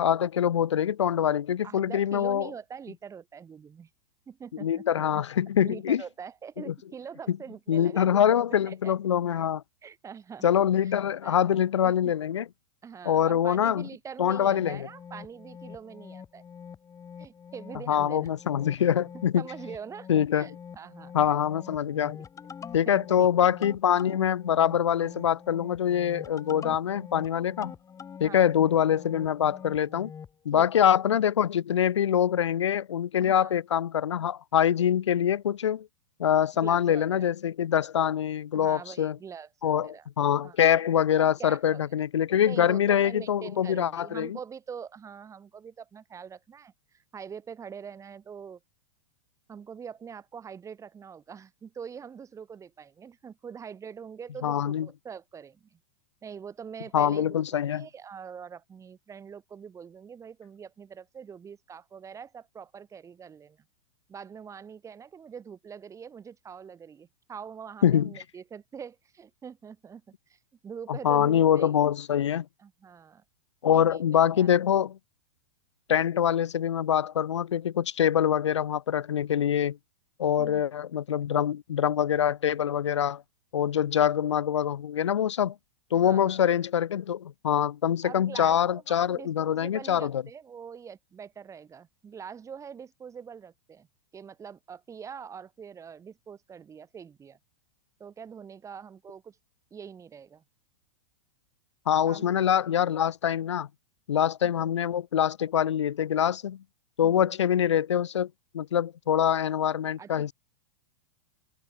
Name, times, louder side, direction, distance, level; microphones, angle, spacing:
voice 1, 0.0-2.5 4.6-6.0 6.7-6.8 7.7-9.6 10.4-12.4 13.0-13.9 14.2-14.9 17.9-19.4 20.1-20.5 21.1-22.2 22.7-27.7 28.2-30.1 30.5-35.9 36.2-39.2 39.6-44.4 54.4-54.9 56.9-57.9 67.8-68.1 70.9-72.5 73.6-75.0 75.9-79.8 80.2-83.2 83.5-85.5 85.9-90.2 101.9-103.7 104.1-106.6 107.0-108.3 108.5-110.3, left 9 dB, 85° left, 0.5 m, -24 dB
voice 2, 1.6-3.9 4.3-5.2 5.6-8.2 8.6-8.9 9.3-9.5 9.8-11.9 12.8-16.4 17.2-18.3 18.8-18.9 19.4-21.4 22.1-22.3 22.9-23.3 28.2-28.5 30.5-30.9 33.2-33.5 36.6-37.3 38.5-40.1 40.4-40.6 41.4-41.8 42.4-48.6 49.5-55.8 56.2-57.4 57.7-63.6 64.1-71.8 72.6-73.2 73.7-74.5 80.4-80.6 85.9-86.4 88.0-93.9 94.1-97.4 98.0-99.4 99.7-100.4 102.1-102.5 104.4-104.8 107.0-107.4 110.0-110.3, right 7 dB, 20° right, 4.1 m, -44 dB
sound 1, 14.3-30.4, left 7 dB, 20° left, 4.3 m, -45 dB
hypercardioid pair, 110°, 15 cm